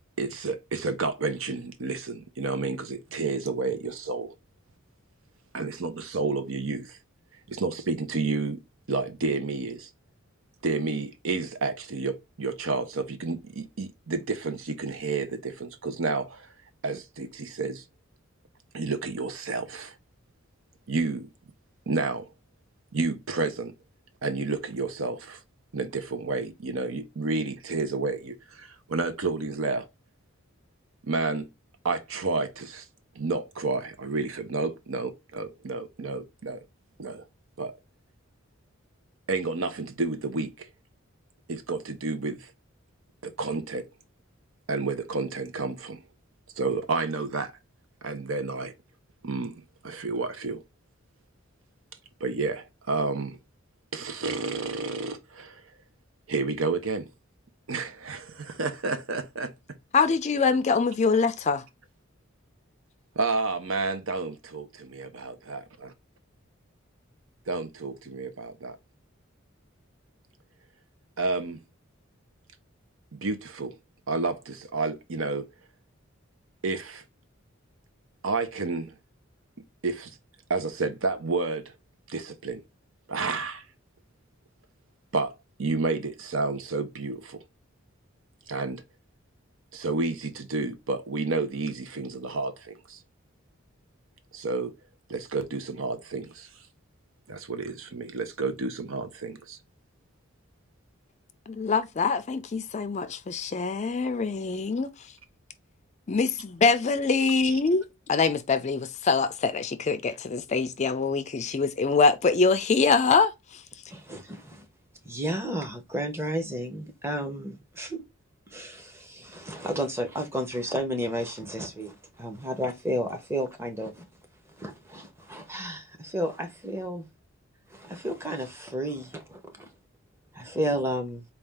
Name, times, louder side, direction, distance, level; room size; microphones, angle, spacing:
voice 1, 0.2-4.3 5.5-7.0 7.5-8.6 8.9-9.9 10.6-16.5 16.8-17.8 18.7-19.9 20.9-21.3 21.9-22.3 22.9-23.7 24.2-25.4 25.7-29.9 31.0-31.5 31.8-32.9 33.1-36.7 37.0-37.2 37.6-37.7 39.3-40.7 41.5-42.5 43.2-43.9 44.7-46.0 46.6-47.5 48.0-48.7 49.2-50.6 52.2-53.4 53.9-55.6 56.3-57.1 57.7-59.5 63.2-65.9 67.5-68.8 71.2-71.6 73.1-73.8 74.1-75.5 76.6-77.0 78.2-78.9 79.8-80.2 80.5-81.7 82.1-82.6 83.1-83.6 85.1-87.4 88.5-88.8 89.7-93.0 94.3-94.7 95.1-96.5 97.3-99.6 107.4-107.5, right 3 dB, 70° right, 0.7 m, -30 dB
voice 2, 59.9-61.6 101.5-104.9 106.1-107.8 108.1-113.6, left 4 dB, 35° left, 0.4 m, -24 dB
voice 3, 113.9-114.7 115.0-118.0 118.5-124.1 124.6-127.1 127.7-129.7 130.3-131.2, equal, 10° right, 0.8 m, -32 dB
4.2 x 2.3 x 3.4 m
head